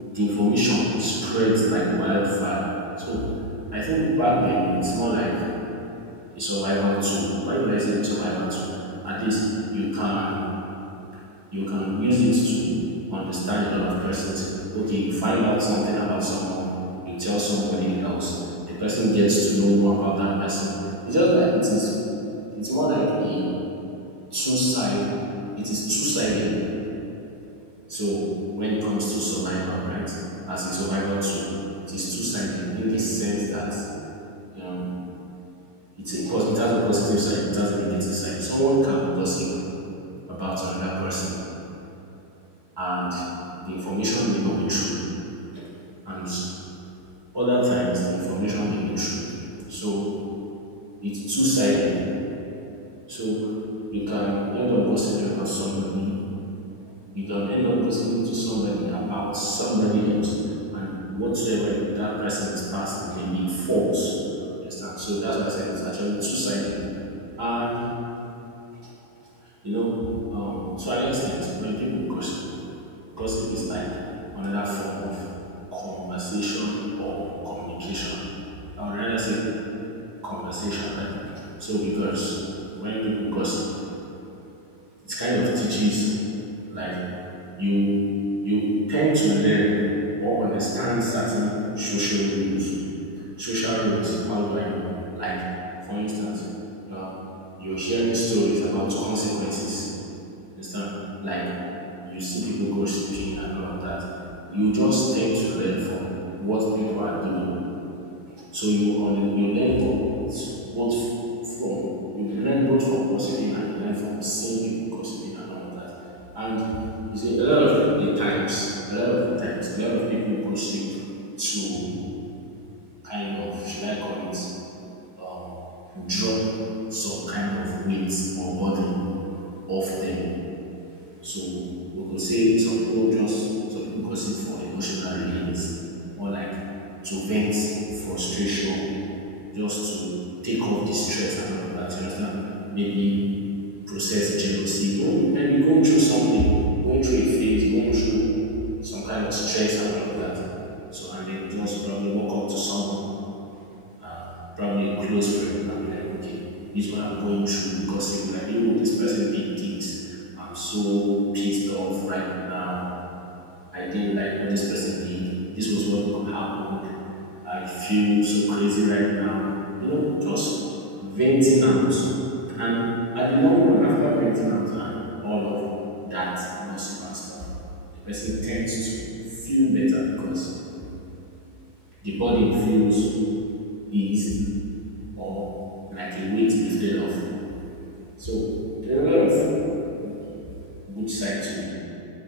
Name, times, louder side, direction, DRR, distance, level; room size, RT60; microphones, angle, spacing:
voice 1, 0.1-2.7 3.0-3.3 3.7-5.5 6.3-10.4 11.5-12.8 13.1-16.7 17.0-18.4 18.7-20.8 21.0-21.9 22.5-23.4 24.3-25.1 25.6-26.5 27.9-28.3 28.6-30.2 30.5-31.5 31.9-33.8 34.5-34.9 36.0-39.6 40.3-41.4 42.8-43.2 43.6-45.0 45.5-45.6 46.0-46.5 47.3-49.2 49.7-50.1 51.0-52.0 53.1-53.5 53.9-56.1 57.1-60.3 60.7-64.1 64.6-66.8 67.4-67.9 69.6-70.0 70.3-72.4 73.2-73.9 74.3-75.2 75.7-78.2 78.7-79.4 80.2-82.4 82.7-83.7 85.0-86.1 86.7-87.0 87.6-88.0 88.4-89.8 90.2-92.7 93.4-95.4 95.8-96.4 96.9-97.1 97.6-99.9 100.5-100.9 101.2-101.5 102.0-104.0 104.5-106.1 106.4-107.5 108.5-110.0 110.3-111.1 111.5-115.9 116.3-116.7 117.1-120.8 121.4-122.0 123.0-124.5 125.2-125.5 125.9-126.5 126.9-130.3 131.2-131.6 131.9-135.7 136.1-136.5 137.0-138.9 139.5-140.2 140.4-142.4 142.7-143.3 143.9-146.5 146.8-148.3 148.8-150.4 150.9-153.0 154.0-154.3 154.6-156.4 156.7-162.9 163.7-166.9 167.4-169.5 169.8-170.5 171.0-172.1 172.5-172.9 173.1-175.7 176.0-177.5 178.0-179.0 179.3-180.5 182.0-183.1 183.9-184.4 185.2-185.5 185.9-187.2 188.2-188.5 188.8-189.4 190.0-190.1 190.9-191.6, equal, 30° right, -7 dB, 0.4 m, -24 dB
10.5 x 9.5 x 2.6 m, 3.0 s
omnidirectional pair, 3.8 m